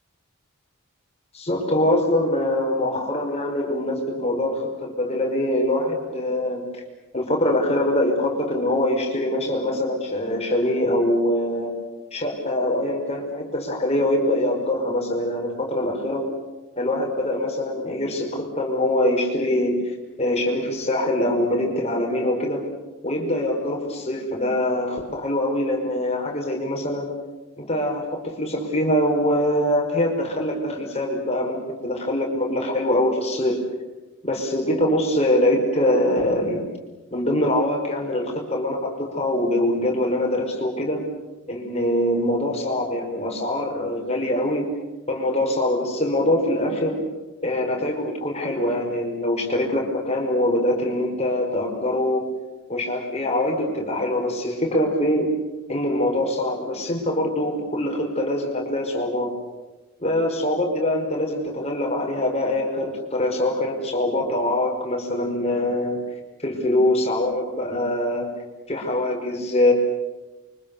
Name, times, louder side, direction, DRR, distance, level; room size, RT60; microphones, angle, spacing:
voice 1, 1.3-6.8 7.1-11.7 12.1-16.3 16.8-22.7 23.0-27.1 27.6-33.6 34.2-36.7 37.1-41.1 41.5-44.7 45.1-47.0 47.4-52.3 52.7-55.3 55.7-59.3 60.0-66.0 66.4-68.3 68.7-69.7, left 1 dB, 30° left, 1 dB, 5.4 m, -23 dB
29.5 x 25.0 x 7.0 m, 1.2 s
head